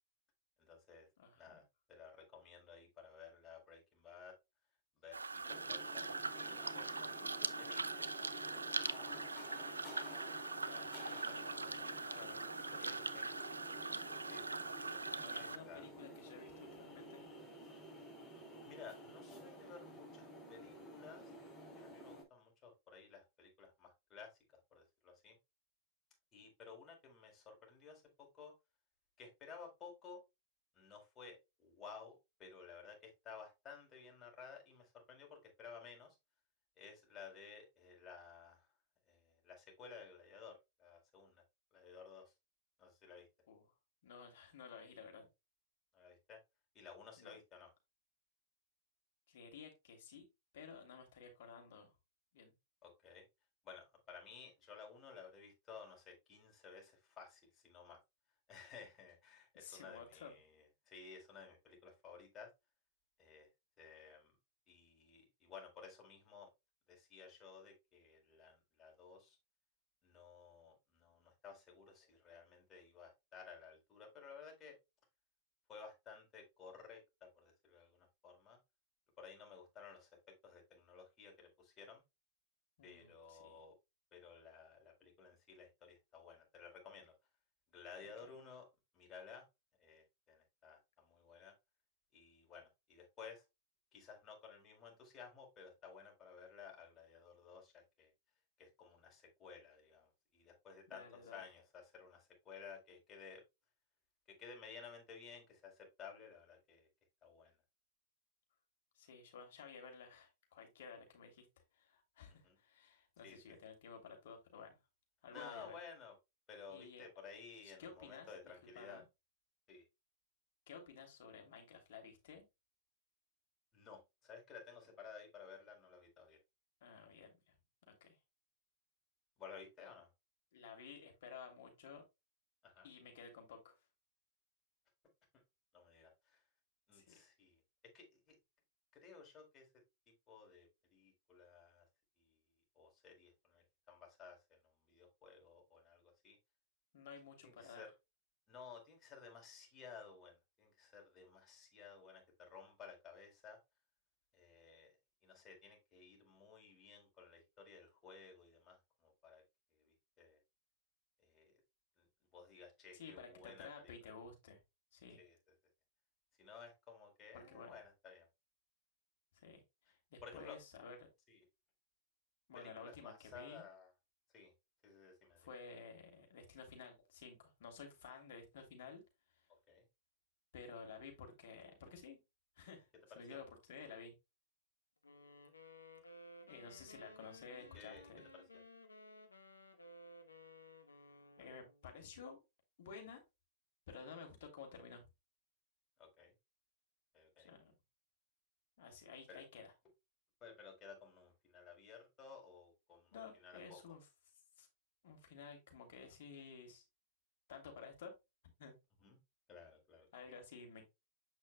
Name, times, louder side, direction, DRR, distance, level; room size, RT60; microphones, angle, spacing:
voice 1, 0.6-1.1 1.4-4.3 5.0-9.6 14.3-15.9 18.2-21.3 21.7-25.4 26.3-28.5 29.2-30.2 30.7-36.2 36.8-38.7 39.1-41.4 41.7-42.3 42.8-43.3 45.9-46.4 46.7-47.7 52.8-53.3 53.6-58.0 58.5-62.5 63.2-63.5 63.8-64.4 64.7-66.5 66.9-69.4 70.0-74.8 75.7-78.6 79.2-82.0 82.8-83.7 84.1-87.1 87.7-88.7 88.9-89.5 89.8-91.5 92.1-93.4 93.9-98.1 98.6-103.4 104.3-106.9 107.2-107.6 112.3-112.6 113.2-113.4 115.3-116.2 116.5-119.0 119.7-119.8 123.7-126.4 129.4-130.1 132.6-132.9 135.3-135.4 135.7-136.4 136.9-137.6 137.9-138.4 138.9-139.7 140.3-141.9 142.2-142.4 142.8-146.4 147.4-147.9 148.5-153.6 154.3-155.0 155.2-159.4 159.8-160.4 161.2-161.5 162.0-162.1 162.3-163.7 165.2-165.4 166.4-168.3 170.2-170.6 171.3-171.4 172.5-173.9 174.3-174.5 174.8-175.5 179.7-179.8 183.1-183.4 187.7-188.4 194.0-194.1 196.0-196.3 197.1-197.5 199.3-199.4 200.4-203.2 203.4-203.9 209.0-209.2 209.5-210.3, left 6 dB, 30° left, 1 dB, 4.2 m, -56 dB
voice 2, 1.2-1.6 10.6-13.4 15.2-17.3 43.5-43.7 44.0-45.3 47.2-47.4 49.3-50.3 50.5-51.9 52.3-52.5 59.5-60.4 82.8-83.5 88.0-88.3 100.9-101.5 108.9-111.4 111.7-114.8 115.2-115.8 116.7-117.0 117.8-119.0 120.7-122.5 126.8-127.5 127.9-128.2 130.5-132.0 132.8-133.7 136.9-137.2 146.9-147.8 162.9-164.6 164.9-165.2 167.3-167.8 169.3-171.1 172.5-173.6 175.4-179.0 179.3-179.5 180.5-182.2 182.5-182.9 183.1-184.1 186.5-188.2 191.4-192.4 192.8-193.2 193.9-195.0 197.4-197.8 198.8-199.7 203.1-204.1 204.6-204.7 205.0-206.8 207.5-208.1 208.6-208.8 210.1-210.9, left 6 dB, 65° left, 3 dB, 3.1 m, -54 dB
sound 1, 5.1-15.6, right 3 dB, 90° right, 0.5 m, -42 dB
sound 2, 5.4-22.2, equal, 10° left, 3.9 m, -53 dB
sound 3, 185.0-191.8, left 1 dB, 85° left, 1.2 m, -58 dB
8.6 x 6.2 x 2.3 m, 0.22 s
figure-of-eight pair, 100°, 0 cm